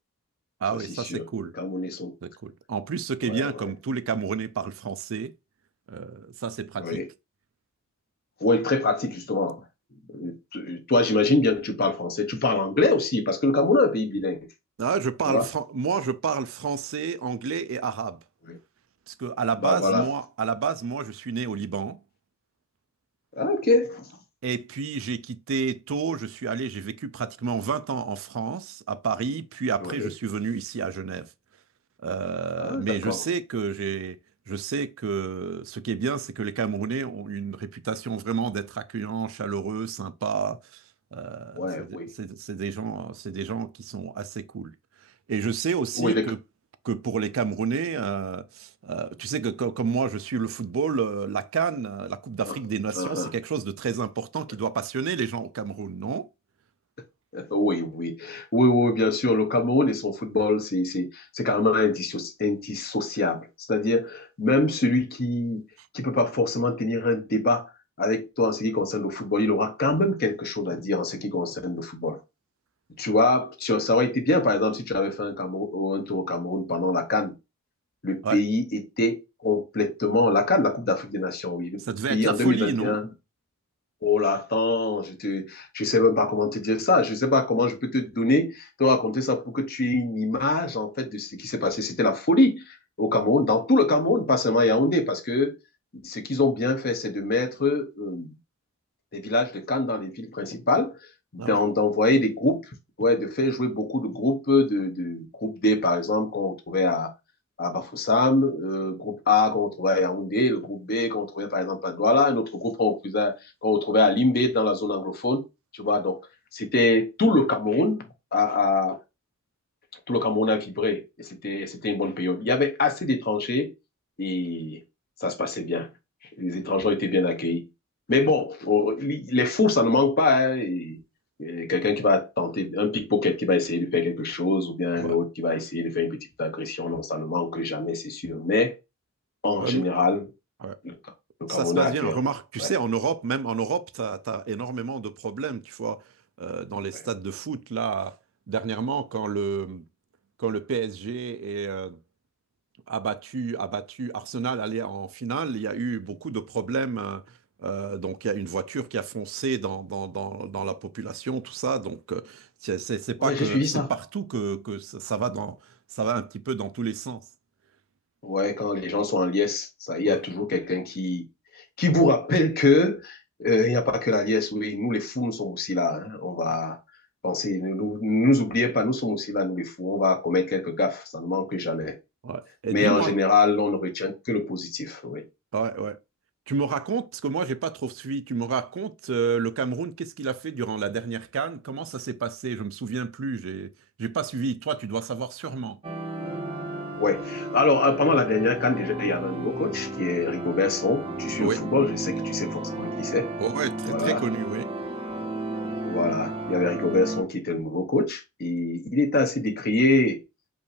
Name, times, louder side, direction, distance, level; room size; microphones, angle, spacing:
voice 1, 0.6-1.5 2.2-5.3 5.9-7.0 14.8-18.2 19.1-22.0 24.4-31.3 32.0-34.2 34.5-40.6 41.1-44.7 45.3-46.4 46.8-56.3 78.2-78.4 81.8-83.0 101.4-101.6 135.0-135.2 139.6-139.9 140.6-140.8 141.5-146.0 146.4-148.2 148.5-149.8 150.4-152.0 152.9-157.2 157.6-165.6 165.9-167.2 170.0-170.2 182.2-183.2 185.5-186.0 186.5-193.7 194.0-195.8 201.4-201.6 203.4-204.7, right 6 dB, 70° right, 0.4 m, -29 dB
voice 2, 1.5-2.1 3.2-3.6 6.8-7.0 8.4-9.6 10.1-14.4 15.2-15.5 18.5-18.6 19.6-20.1 23.4-24.1 29.8-30.1 32.6-33.2 41.6-42.1 46.0-46.3 52.5-52.6 52.9-53.3 57.3-65.6 65.9-67.7 68.0-72.2 73.0-77.4 78.0-81.8 82.1-83.1 84.0-95.5 96.0-98.4 99.1-100.9 101.3-102.6 103.0-107.1 107.6-113.4 113.6-115.4 115.7-116.2 116.5-118.0 118.3-119.0 120.1-123.7 124.2-124.8 125.2-125.9 126.4-127.7 128.1-131.0 131.4-138.8 139.4-140.2 141.4-142.2 142.6-142.7 163.2-163.9 168.2-171.2 171.8-176.8 177.2-182.0 182.7-185.2 197.0-203.3 203.9-204.2 205.8-210.2, left 2 dB, 45° left, 0.8 m, -24 dB
sound 1, 195.8-207.2, right 1 dB, 25° right, 0.6 m, -33 dB
5.3 x 2.6 x 3.2 m
head